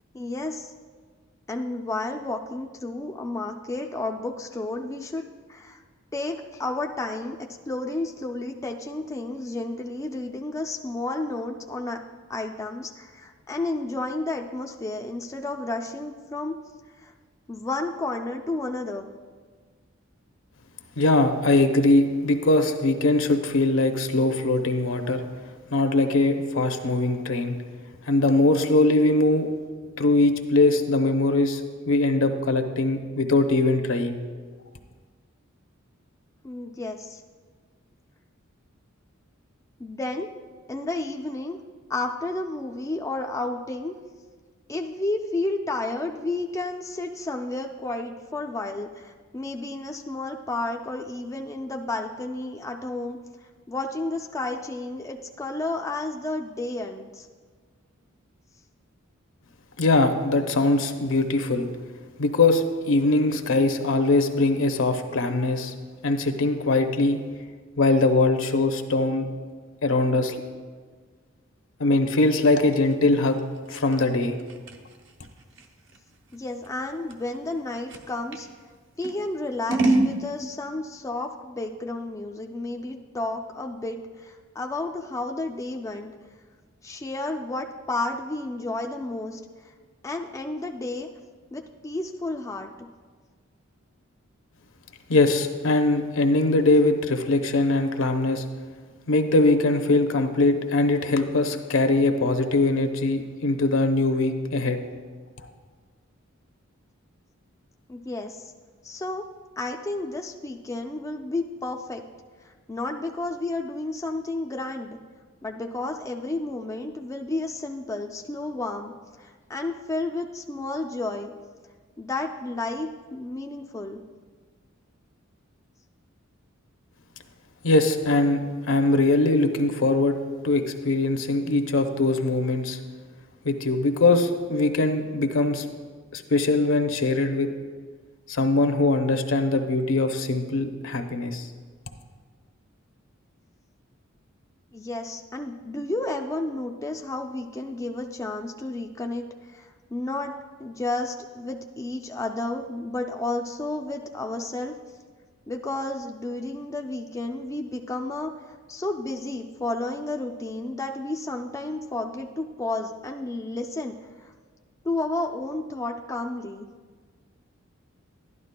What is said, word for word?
Yes, and while walking through a market or bookstore, we should take our time exploring slowly, touching things gently, reading a small notes on i- items, and enjoying the atmosphere instead of rushing from one corner to another. Yeah, I agree because weekend should feel like slow floating water, not like a fast moving train. And the more slowly we move through each place, the memories we end up collecting without even trying. Mm, yes. Then, in the evening, after the movie or outing, if we feel tired, we can sit somewhere quiet for a while, maybe in a small park or even in the balcony at home, watching the sky change its color as the day ends. Yeah, that sounds beautiful because evening skies always bring a soft calmness and sitting quietly while the world shows down around us. I mean, feels like a gentle hug from the day. Yes, and when the night comes, we can relax with uh, some soft background music, maybe talk a bit about how the day went, share what part we enjoy the most, and end the day with peaceful heart. Yes, and ending the day with reflection and calmness make the weekend feel complete and it help us carry a positive energy into the new week ahead. Yes, so I think this weekend will be perfect. Not because we are doing something grand, but because every moment will be a simple, slow, warm, and filled with small joy that life meaningful. Yes, and I'm really looking forward to experiencing each of those moments with you because weekend becomes special when shared with someone who understands the beauty of simple happiness. Yes, and do you ever notice how we can give a chance to reconnect not just with each other but also with ourselves? Because during the weekend we become uh, so busy following a routine that we sometimes forget to pause and listen to our own thought calmly.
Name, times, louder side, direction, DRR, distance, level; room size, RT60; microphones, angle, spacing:
voice 1, 0.1-0.7 1.5-5.2 5.5-5.8 6.1-12.0 12.3-16.6 17.0-17.1 17.5-19.1 36.4-37.2 39.8-40.3 40.7-41.6 41.9-43.9 44.7-53.2 53.7-57.3 76.3-78.5 79.0-86.1 86.8-89.7 90.0-91.1 91.5-92.7 107.9-108.5 108.8-109.2 109.6-112.0 112.4-115.0 115.4-118.9 119.2-121.3 122.0-124.0 144.7-149.3 149.5-150.3 150.6-154.7 155.5-158.3 158.7-164.3 164.8-166.7, left 2 dB, 15° left, 3 dB, 0.3 m, -31 dB
voice 2, 21.0-25.2 25.7-27.6 28.0-29.5 30.0-31.6 31.9-34.2 59.8-61.7 62.2-65.7 66.0-67.2 67.8-69.3 69.8-70.4 71.8-73.4 73.7-74.3 95.1-98.4 99.1-104.8 127.6-128.4 128.7-130.2 130.4-132.8 133.4-135.7 136.1-137.5 138.3-141.5, left 2 dB, 70° left, 6 dB, 0.7 m, -21 dB
Scissors, 72.3-78.5 79.0-80.2, right 2 dB, 65° right, 0.8 m, -29 dB
12.0 x 11.0 x 2.2 m, 1.5 s
head